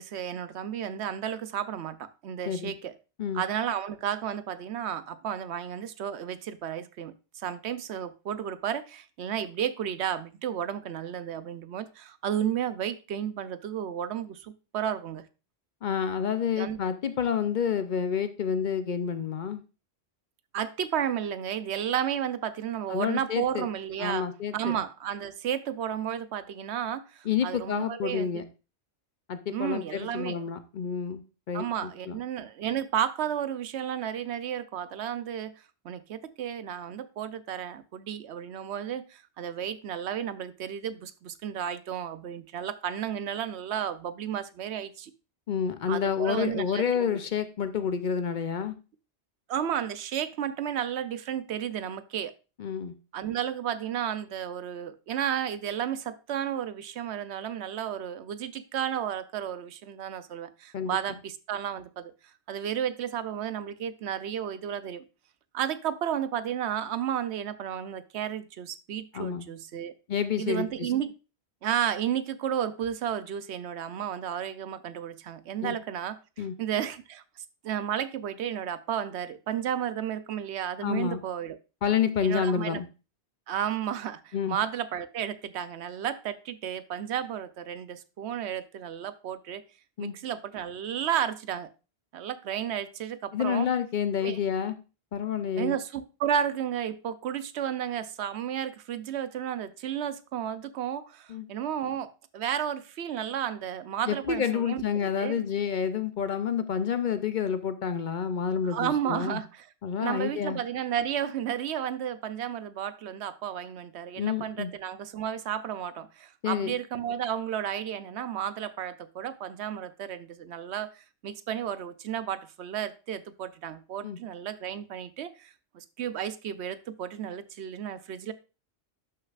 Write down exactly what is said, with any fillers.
ச என்னோட தம்பி வந்து அந்த அளவுக்கு சாப்பிட மாட்டான். இந்த சரி. ஷேக்க. ம். அதனால அவனுக்காக வந்து பார்த்தீங்கன்னா, அப்பா வந்து வாங்கி வந்து ஸ்டோ வச்சிருப்பாரு ஐஸ்கிரீம். சம்டைம்ஸ் போட்டு குடுப்பாரு. இல்லன்னா "இப்படியே குடிடா" அப்படின்ட்டு உடம்புக்கு நல்லது அப்படின்ட்டும்போது, அது உண்மையா வெயிட் கெயின் பண்றதுக்கு உடம்புக்கு சூப்பரா இருக்குங்க. ஆ அதாவது இப்ப அந் அத்திப்பழம் வந்து வெ வெயிட் வந்து கெயின் பண்ணுமா? அத்திப்பழம் இல்லங்க. இது எல்லாமே வந்து பார்த்தீங்கன்னா, நம்ம அதோட ஒண்ணா சேர்த்து. போடுறோம் இல்லையா? ஆமா சேர்த்து. ஆமா. அந்த சேர்த்து போடும்பொழுது பார்த்தீங்கன்னா, அது இனிப்புக்காக ரொம்பவே போடுவீங்க. வந்து ம். அத்திப்பழம், எல்லாமே. பேரிச்சம்பழம்லாம். ம். ரைட், ஆமா. ரைட்லாம். என்னென்ன எனக்கு பார்க்காத ஒரு விஷயம்லாம் நெறைய நெறைய இருக்கும். அதெல்லாம் வந்து "உனக்கு எதுக்கு? நான் வந்து போட்டு தரேன். குடி" அப்படின்னும்போது, அந்த வெயிட் நல்லாவே நம்மளுக்கு தெரியுது. புஸ்கு புஸ்குன்னு ஆயிட்டோம் அப்படின்ட்டு. நல்லா கண்ணம் கிண்ணம்லாம் நல்லா பப்ளி மாஸ் மாரி ஆயிடுச்சு. ம். அந்த அதுபோல ஒரு வந்து நல்லா ஒரே ஒரு தெரியுது. ஷேக் மட்டும் குடிக்கிறதுனாலயா? ஆமா. அந்த ஷேக் மட்டுமே நல்லா டிஃபரெண்ட் தெரியுது நமக்கே. ம். அந்த அளவுக்கு பார்த்தீங்கன்னா, அந்த ஒரு ஏன்னா இது எல்லாமே சத்தான ஒரு விஷயம் இருந்தாலும், நல்ல ஒரு குஜிட்டிக்கான வளர்க்கிற ஒரு விஷயம் தான் நான் சொல்லுவேன். கண்டிப்பா. பாதாம், பிஸ்தாலாம் வந்து பாத்து அது வெறும் வயித்துல சாப்பிடும்போது நம்மளுக்கே நெறைய இதுவெல்லாம் தெரியும். அதுக்கப்புறம் வந்து பார்த்தீங்கன்னா, அம்மா வந்து என்ன பண்ணுவாங்கன்னா, இந்த கேரட் ஜூஸ், ஆமா. பீட்ரூட் ஜூஸு இது ஏபிசிடி வந்து ஜூஸ். இன்னிக் ஆ இன்னைக்கு கூட ஒரு புதுசா ஒரு ஜூஸ் என்னோட அம்மா வந்து ஆரோக்கியமா கண்டுபிடிச்சாங்க. எந்த ம். அளவுக்குன்னா, ம். இந்த ஸ் மலைக்கு போயிட்டு என்னோட அப்பா வந்தாரு. பஞ்சாமிர்தம் இருக்கும் இல்லையா? அது ஆமா. மீந்து போயிடும். பழனி என்னோட அம்மா என்ன பஞ்சாமிர்தம். ஆமா. ம். மாதுளை பழத்த எடுத்துட்டாங்க. நல்லா தட்டிட்டு, பஞ்சாமிர்தத்த ரெண்டு ஸ்பூன் எடுத்து நல்லா போட்டு, ம். மிக்ஸில போட்டு நல்லா அரைச்சுட்டாங்க. நல்லா கிரைண்ட் இது அடிச்சதுக்கப்புறம் நல்லா இருக்கே இந்த வே ஐடியா. பரவாயில்லையே! ஏங்க சூப்பரா இருக்குங்க. இப்போ குடிச்சுட்டு வந்தேங்க. செம்மையா இருக்கு. ஃப்ரிட்ஜ்ல வச்சோனே அந்த சில்னஸ்க்கும், அதுக்கும் ம். என்னமோ வேற ஒரு ஃபீல் நல்லா அந்த எப்படி மாதுளப்பழம் சுவையும் கண்டுபிடிச்சாங்க? தெரியுது. அதாவது ஜே எதுவும் போடாம இந்த பஞ்சாமிர்தம் தூக்கி அதில போட்டாங்களா? மாதுளம்பழ ஆமா. ஜூஸ்ல? அதான் நம்ம வீட்ல ஐடியா. பார்த்தீங்கன்னா, நெறைய நெறைய வந்து பஞ்சாமிர்த பாட்டில் வந்து அப்பா வாங்கின்னு வந்துட்டாரு. என்ன ம். ம். பண்றது? நாங்க சும்மாவே சாப்பிட மாட்டோம். சரி. அப்படி இருக்கும்போது அவங்களோட ஐடியா என்னன்னா, மாதுளை பழத்த கூட பஞ்சாமிர்தத்த ரெண்டு ஸ் நல்லா மிக்ஸ் பண்ணி ஒரு சின்ன பாட்டில் ஃபுல்லா எடுத்து எடுத்து போட்டுட்டாங்க. ம். போட்டு நல்லா கிரைண்ட் பண்ணிட்டு, ஸ் கியூப் ஐஸ் கியூப் எடுத்து போட்டு நல்லா சில்லுன்னு ஃப்ரிட்ஜ்ல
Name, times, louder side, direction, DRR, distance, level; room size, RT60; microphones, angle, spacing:
voice 1, 0.0-2.9 3.3-15.2 16.6-16.8 20.5-24.3 24.5-28.3 29.5-30.4 31.5-35.5 35.8-45.1 45.9-47.2 49.5-52.3 53.1-62.1 62.5-65.0 65.5-69.9 70.4-71.1 71.6-77.2 77.6-81.6 82.2-82.8 83.5-89.6 90.0-91.7 92.1-93.7 94.2-94.4 95.6-105.4 108.6-109.7 110.0-128.3, right 9 dB, 85° right, 14 dB, 0.9 m, -32 dB
voice 2, 15.8-19.6 22.9-23.7 24.0-24.7 27.2-28.4 29.3-32.2 45.5-48.8 52.6-52.9 60.7-60.9 69.1-69.5 70.1-70.9 75.6-75.8 76.4-76.5 80.8-81.2 81.8-82.8 84.3-84.6 90.0-90.1 93.3-94.8 95.1-95.7 101.3-101.5 104.1-109.4 109.8-110.6 114.2-114.7 116.4-116.8 124.0-124.2, left 7 dB, 55° left, 11 dB, 0.6 m, -29 dB
11.5 x 6.5 x 2.4 m, 0.31 s
omnidirectional pair, 1.1 m